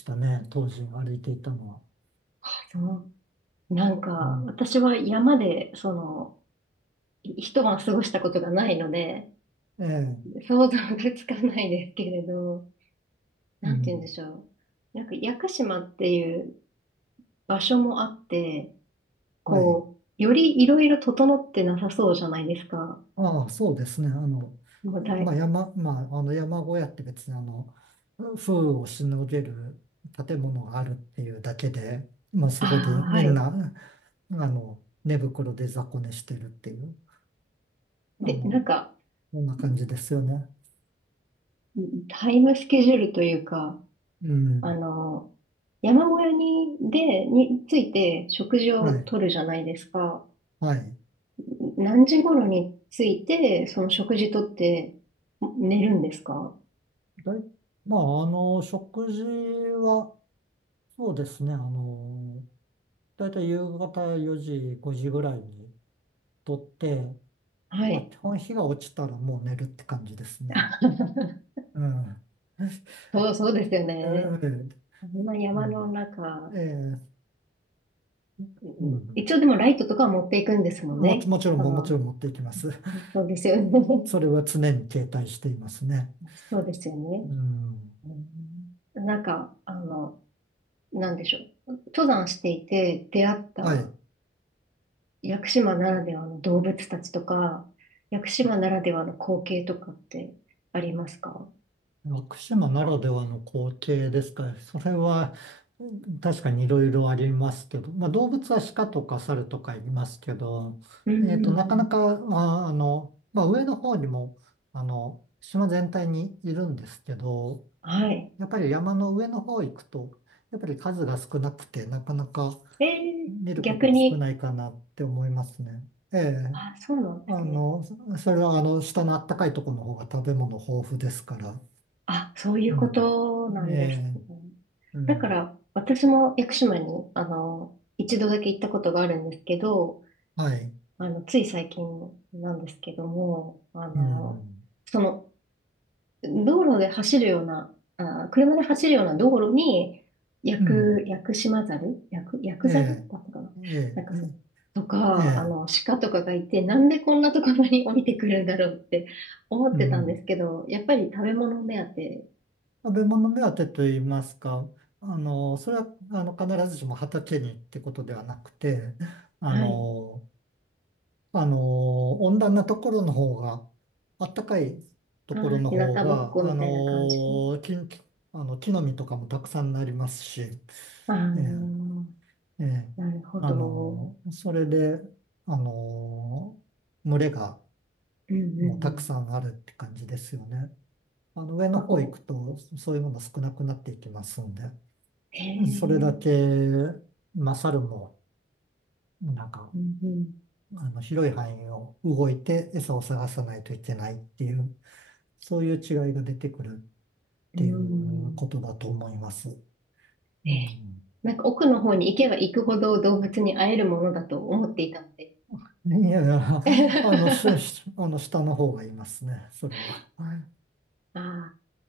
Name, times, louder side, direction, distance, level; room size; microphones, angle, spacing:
voice 1, 0.0-1.8 4.2-4.5 9.8-10.2 13.6-14.1 19.5-19.7 23.2-24.5 25.0-27.6 28.2-29.8 30.3-32.0 32.3-33.9 34.3-34.8 35.0-36.9 38.2-38.6 39.3-40.4 44.2-44.7 48.8-49.0 50.6-50.9 57.2-57.4 57.9-60.1 61.0-62.4 63.2-65.7 66.5-67.1 67.9-70.6 71.7-72.2 72.6-73.1 74.0-74.7 75.5-75.8 76.5-77.0 78.4-78.5 78.8-79.2 80.9-83.2 84.1-86.5 87.2-87.9 93.6-93.9 102.0-113.1 113.3-114.3 114.7-115.1 115.4-117.6 118.5-120.1 120.5-122.5 123.3-124.7 125.0-125.9 126.1-126.6 127.3-131.6 132.7-133.0 133.5-134.2 134.9-135.3 140.4-140.7 143.9-144.6 150.6-150.9 152.6-153.0 153.6-154.3 155.2-155.5 159.7-160.1 162.8-164.7 165.0-167.5 167.8-170.2 171.3-173.6 174.2-174.8 175.4-177.9 178.3-181.0 181.3-181.6 182.6-182.9 183.4-185.1 185.5-186.5 187.0-187.5 188.6-189.5 189.8-190.7 191.4-194.7 195.6-197.0 197.3-198.1 199.2-199.7 200.7-205.0 205.5-206.8 207.6-209.6 210.4-211.0 215.5-215.6 215.8-217.7 218.0-220.4, right 2 dB, 80° right, 0.7 m, -27 dB
voice 2, 2.4-3.0 3.7-6.2 7.2-9.2 10.2-12.6 13.6-14.4 14.9-16.5 17.5-18.7 19.5-19.8 20.2-23.0 24.8-25.2 32.6-33.3 38.2-38.8 39.6-39.7 41.7-43.8 44.6-45.2 45.8-50.2 51.6-52.6 52.9-54.9 55.4-56.5 67.7-68.0 70.5-71.3 73.1-74.3 75.0-76.5 78.6-79.0 79.3-81.2 81.6-81.9 82.9-84.0 86.5-87.3 88.0-88.7 88.9-90.1 90.9-91.4 91.7-93.8 95.2-97.6 98.1-99.7 100.1-100.3 100.7-101.5 111.1-111.8 117.8-118.3 122.8-123.3 123.6-124.1 126.5-127.6 132.1-133.9 134.3-134.5 135.1-135.5 135.7-137.7 138.0-139.9 141.0-144.3 144.9-145.2 146.2-147.6 148.0-149.9 150.4-152.8 153.3-153.8 154.1-154.2 154.8-162.2 169.5-169.8 175.3-177.4 181.1-182.1 183.0-184.0 188.3-189.0 191.9-192.1 195.3-196.1 199.7-200.3 207.5-208.4 210.5-210.7 211.2-215.3 216.7-217.5 219.7-220.0 221.1-221.5, right 2 dB, 45° right, 0.8 m, -24 dB
7.4 x 2.7 x 5.1 m
head